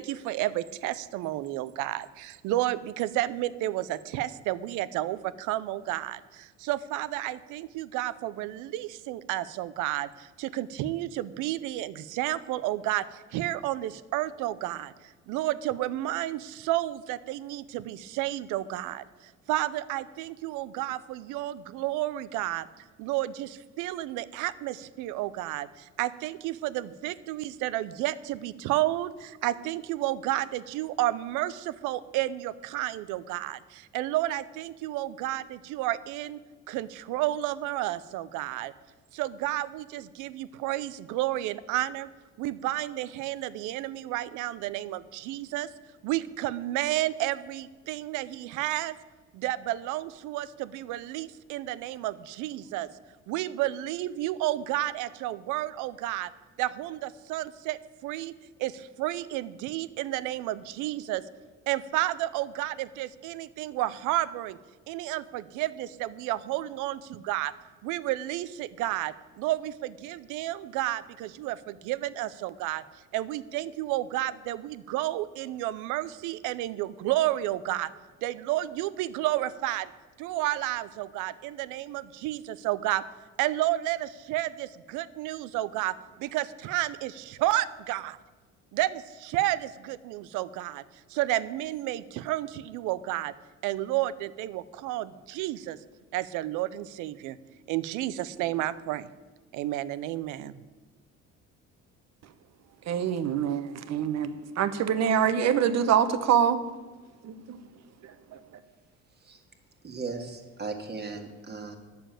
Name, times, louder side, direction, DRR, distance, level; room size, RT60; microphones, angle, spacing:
voice 1, 0.0-22.7 23.0-36.4 36.7-38.7 39.1-42.1 42.4-45.7 46.0-49.0 49.3-52.9 53.3-56.3 56.6-58.3 58.6-61.2 61.7-64.6 64.9-67.5 67.8-72.8 73.1-77.9 78.2-79.9 80.2-83.0 83.4-88.2 88.7-90.8 91.1-93.3 93.6-95.8 96.1-97.4 97.7-99.1 99.5-100.6, right 15 dB, 80° right, 16 dB, 0.6 m, -31 dB
voice 2, 102.9-106.6 107.2-107.6 108.3-108.4, right 8 dB, 60° right, 11 dB, 1.0 m, -25 dB
voice 3, 109.8-111.8, right 4 dB, 35° right, 4 dB, 1.9 m, -37 dB
9.2 x 7.0 x 8.9 m, 1.3 s
supercardioid pair, 90°, 30 cm